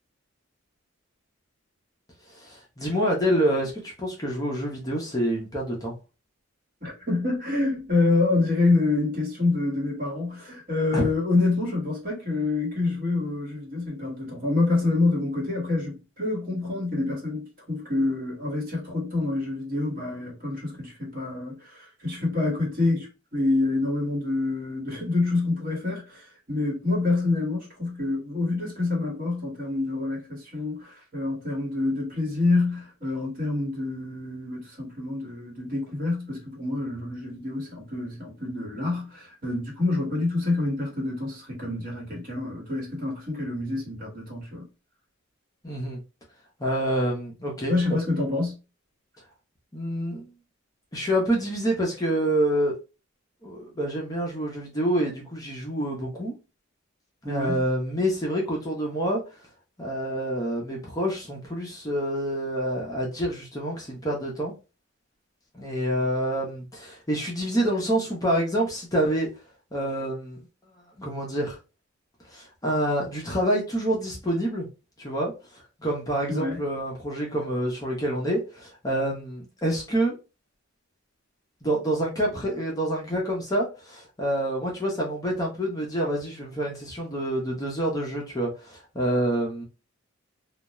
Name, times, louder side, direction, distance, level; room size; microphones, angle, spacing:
voice 1, 2.2-5.9 10.9-11.1 45.6-46.0 46.6-47.7 49.7-50.3 50.9-52.8 53.4-56.3 57.2-59.4 59.8-64.5 65.5-69.3 69.7-70.4 71.0-71.6 72.2-74.7 75.0-80.1 81.6-89.6, right 1 dB, 15° left, 0.5 m, -27 dB
voice 2, 6.8-44.7 47.7-48.5 57.2-57.6 76.3-76.6, left 2 dB, 45° right, 1.2 m, -27 dB
2.3 x 2.0 x 2.8 m
head